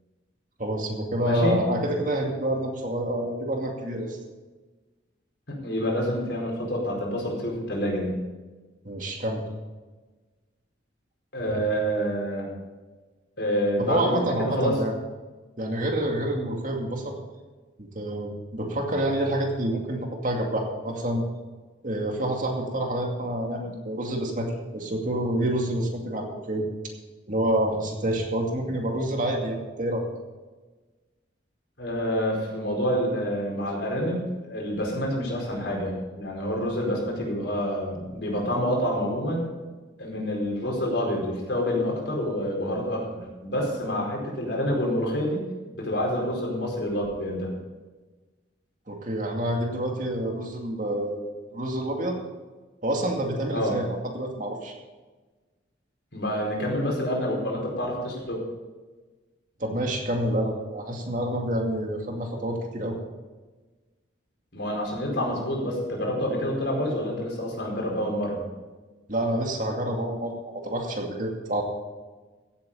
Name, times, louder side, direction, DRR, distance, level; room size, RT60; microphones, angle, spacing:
voice 1, 0.6-4.2 8.8-9.4 13.8-14.9 15.6-17.1 17.8-21.2 21.8-26.7 27.3-30.1 48.9-52.2 52.8-54.7 59.6-63.0 69.1-70.3 70.6-71.6, right 1 dB, 45° right, 1 dB, 2.3 m, -28 dB
voice 2, 1.2-1.6 5.5-8.2 11.3-12.5 13.4-14.1 14.5-14.8 31.8-39.4 40.0-45.4 45.7-47.5 53.5-53.8 56.1-58.4 64.5-68.4, equal, 70° left, -1 dB, 4.7 m, -27 dB
15.5 x 8.6 x 5.6 m, 1.3 s
head